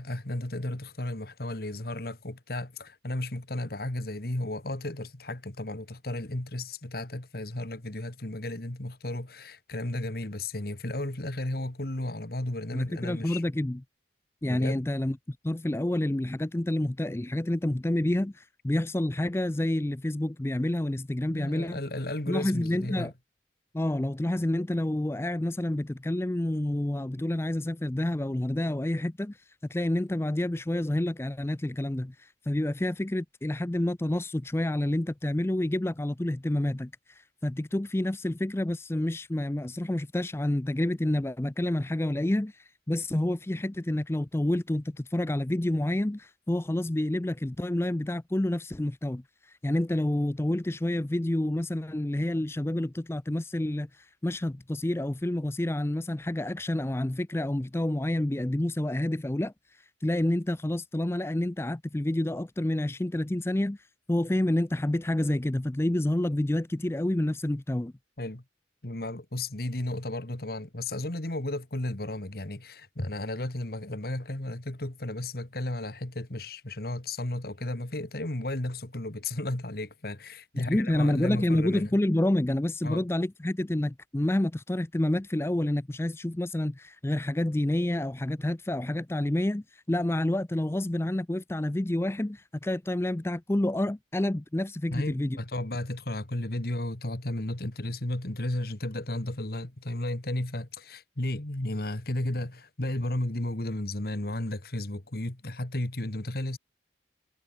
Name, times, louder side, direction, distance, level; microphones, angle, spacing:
voice 1, 0.0-13.4 14.4-14.8 21.3-23.1 68.2-68.4 68.8-81.9 82.8-83.0 94.9-106.6, left 1 dB, 55° left, 1.9 m, -34 dB
voice 2, 12.7-13.8 14.4-21.8 22.3-23.1 23.7-67.9 80.5-95.4, left 1 dB, 15° left, 0.4 m, -29 dB
head